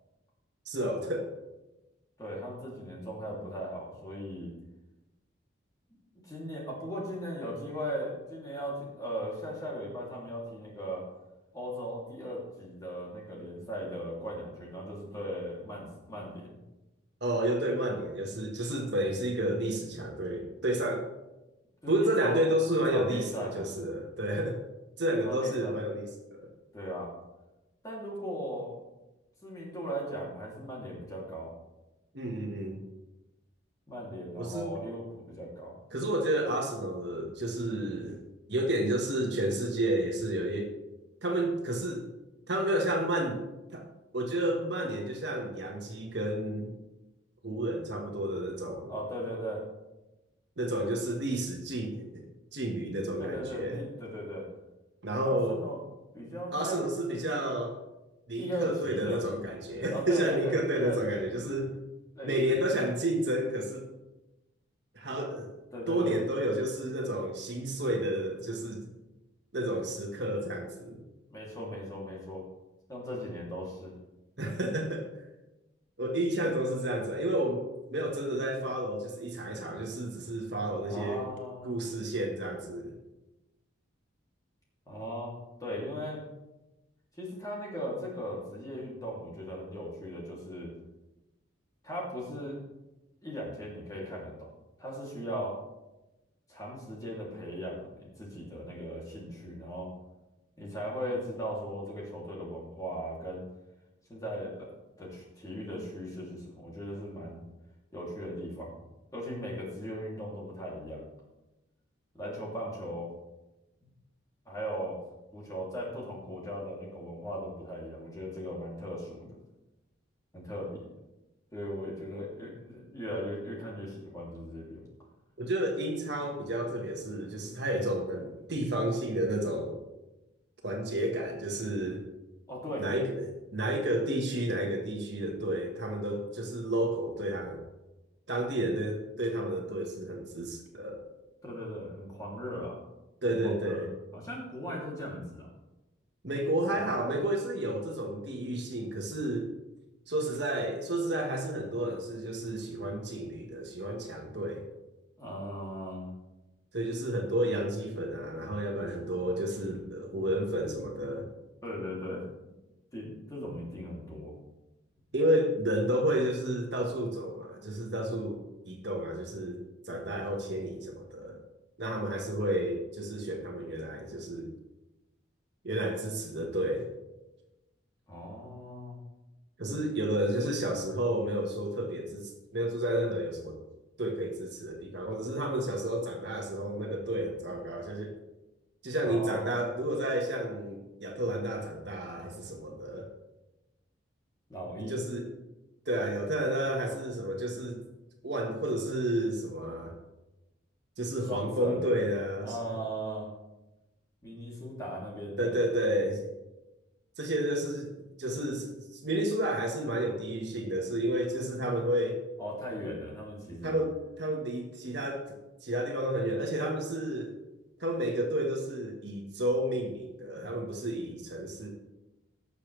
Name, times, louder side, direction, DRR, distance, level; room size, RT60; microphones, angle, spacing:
voice 1, 0.7-1.3 17.2-21.0 21.9-24.6 25.0-26.5 32.1-32.8 34.4-34.7 35.9-38.2 38.5-40.7 41.2-42.0 42.5-43.4 43.7-43.9 44.1-46.7 47.4-48.9 50.6-52.2 52.5-53.8 55.0-55.6 56.5-57.8 58.3-61.8 62.2-63.9 64.9-65.5 65.9-68.8 69.5-71.0 74.4-75.1 76.0-81.3 81.6-83.0 125.4-129.8 130.6-132.0 132.8-137.6 138.3-141.0 143.2-143.9 146.2-149.5 150.1-154.6 156.7-161.3 165.1-169.6 169.9-171.4 171.8-174.5 175.6-176.9 179.6-183.6 184.0-188.1 188.8-193.1 194.8-195.3 195.9-197.8 198.2-199.9 201.0-202.6 205.4-206.3 207.2-207.9 208.2-212.2 213.6-215.3 215.6-217.3 217.8-221.7, right 1 dB, 60° right, 2 dB, 1.5 m, -31 dB
voice 2, 2.2-4.5 6.2-11.0 11.5-16.6 21.8-23.7 25.1-25.8 26.7-27.1 27.8-28.8 29.4-31.5 33.9-35.7 48.9-49.6 53.2-54.4 55.2-55.8 56.1-57.5 58.4-59.2 59.9-61.0 62.1-62.6 65.7-66.2 71.3-72.4 72.9-73.9 80.9-81.8 84.9-85.3 85.6-86.2 87.2-90.7 91.8-92.6 93.2-94.5 94.8-95.5 96.5-99.9 100.6-103.4 104.1-104.7 105.0-107.4 107.9-108.8 109.1-111.1 112.1-113.1 113.8-113.9 114.4-115.0 115.3-119.3 120.3-120.9 121.5-124.8 132.5-132.8 141.4-142.8 143.2-145.5 146.7-146.9 155.2-156.1 161.6-162.2 162.9-164.3 178.1-179.0 189.0-189.5 194.5-195.0 201.3-201.9 202.4-203.3 204.2-205.5 212.4-213.8, equal, 15° left, -4 dB, 2.9 m, -38 dB
18.0 x 6.8 x 3.3 m, 1.0 s
head